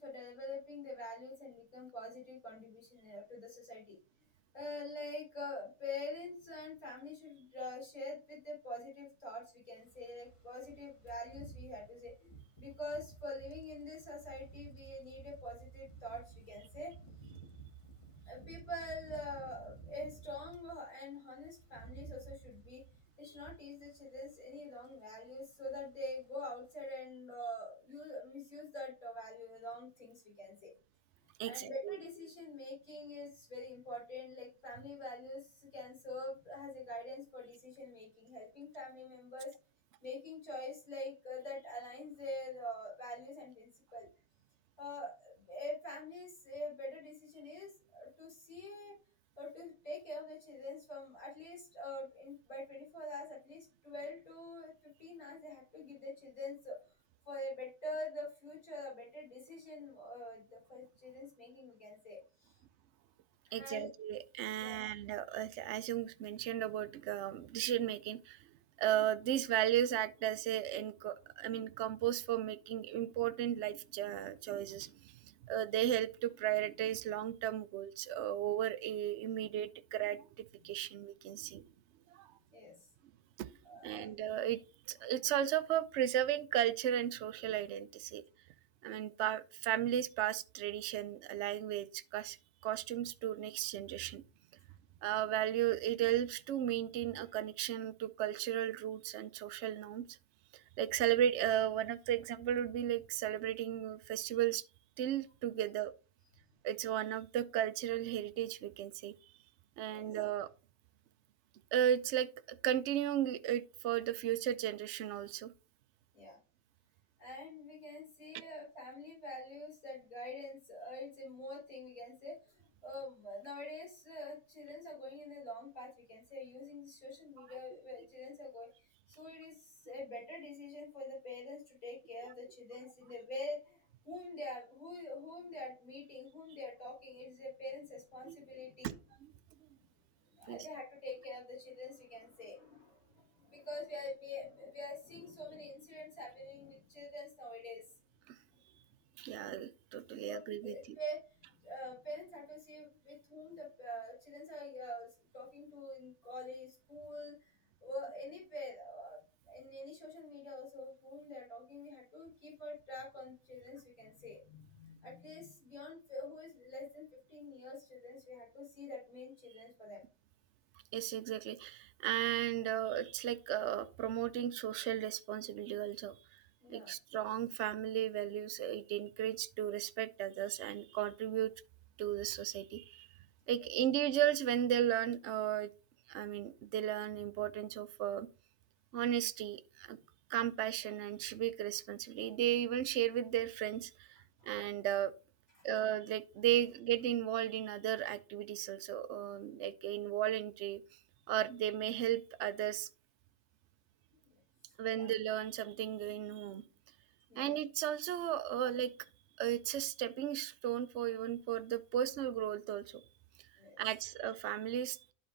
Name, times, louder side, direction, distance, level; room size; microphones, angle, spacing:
voice 1, 0.0-3.9 4.5-12.3 12.6-16.9 18.3-22.8 23.2-30.7 31.4-39.6 40.0-44.1 44.8-49.0 49.4-54.7 55.0-56.8 57.2-62.6 63.5-63.9 64.6-64.8 82.5-82.9 83.6-84.1 109.8-110.1 116.1-116.4 117.2-138.9 140.4-147.8 150.3-155.1 155.3-157.5 157.8-159.2 159.5-170.0 176.6-176.9 204.6-205.1 207.3-207.5 213.6-213.8, left 1 dB, 65° left, 4.6 m, -46 dB
Windy Forest sounds, 9.8-20.8 21.1-24.5 24.8-25.1 25.4-26.2 26.4-26.7, right 4 dB, 20° left, 1.3 m, -54 dB
voice 2, 31.4-32.0 63.5-68.4 68.8-75.1 75.4-81.6 82.1-82.3 83.4-83.5 83.8-84.6 84.9-88.2 88.8-92.4 92.6-94.2 95.0-100.2 100.5-104.6 105.0-105.9 106.6-109.1 109.8-110.5 111.7-115.5 127.4-127.5 138.3-138.4 138.8-138.9 139.2-139.3 140.5-140.6 148.3-148.4 149.2-150.7 170.9-176.4 176.7-181.5 182.0-183.1 183.5-185.7 186.1-188.3 188.9-190.0 190.3-194.2 194.4-195.1 195.6-200.8 201.3-202.9 204.8-206.6 207.4-208.9 209.4-213.0 213.8-215.1, right 11 dB, 70° right, 0.7 m, -35 dB
11.5 x 5.1 x 2.5 m
omnidirectional pair, 1.6 m